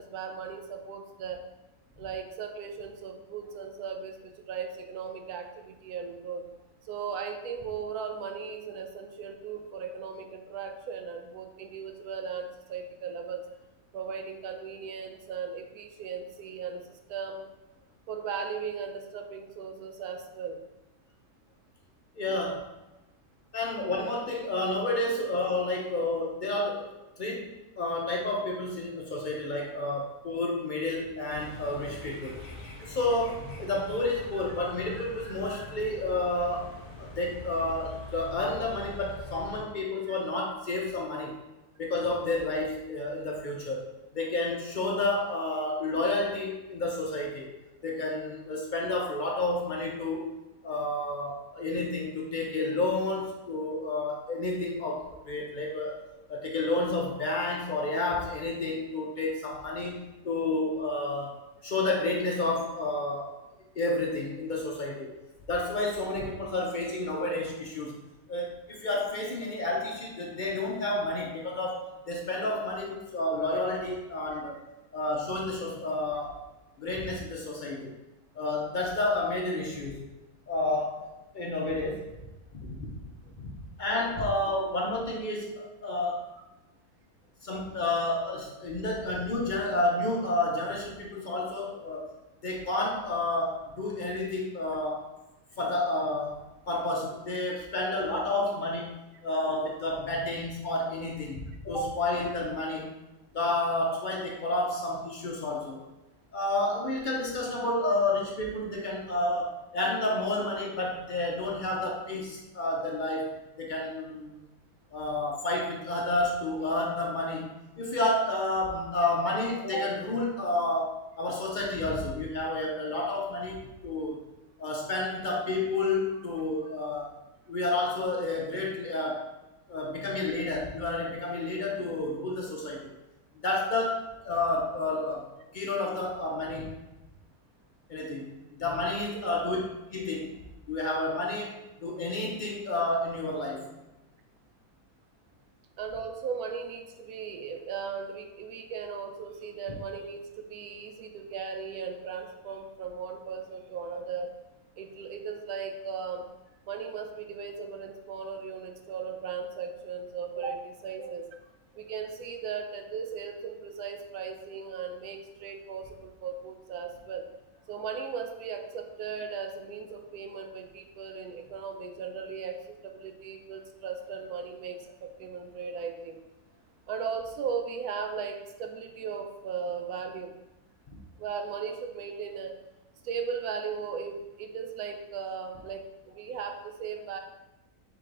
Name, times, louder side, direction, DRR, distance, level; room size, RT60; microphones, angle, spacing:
voice 1, 0.0-1.4 2.0-6.4 6.9-13.5 13.9-17.5 18.1-20.6 40.1-40.2 74.3-74.4 139.1-139.5 145.8-154.3 154.8-156.3 156.7-161.2 161.8-167.2 167.7-176.2 176.9-180.3 181.2-182.5 183.0-187.2, right 6 dB, 80° right, 5 dB, 1.1 m, -37 dB
voice 2, 22.2-22.7 23.5-26.9 27.2-27.5 27.8-32.4 32.8-36.7 37.0-41.4 41.8-47.5 47.8-50.3 50.6-55.9 56.3-63.4 63.8-65.1 65.5-68.0 68.3-74.6 74.9-76.5 76.8-77.9 78.3-80.0 80.5-82.2 82.5-83.0 83.4-83.5 83.8-86.3 87.4-92.1 92.4-95.0 95.6-99.0 99.2-102.9 103.3-105.8 106.3-114.4 114.9-117.5 117.8-124.2 124.6-127.1 127.5-129.3 129.7-132.9 133.4-135.3 135.5-136.8 137.9-139.6 139.9-140.3 140.7-143.7 160.4-160.5, left 2 dB, 60° left, -2 dB, 0.5 m, -30 dB
sound 1, 31.3-39.6, left 2 dB, 45° left, 0.9 m, -43 dB
4.6 x 2.9 x 3.7 m, 0.99 s
omnidirectional pair, 1.6 m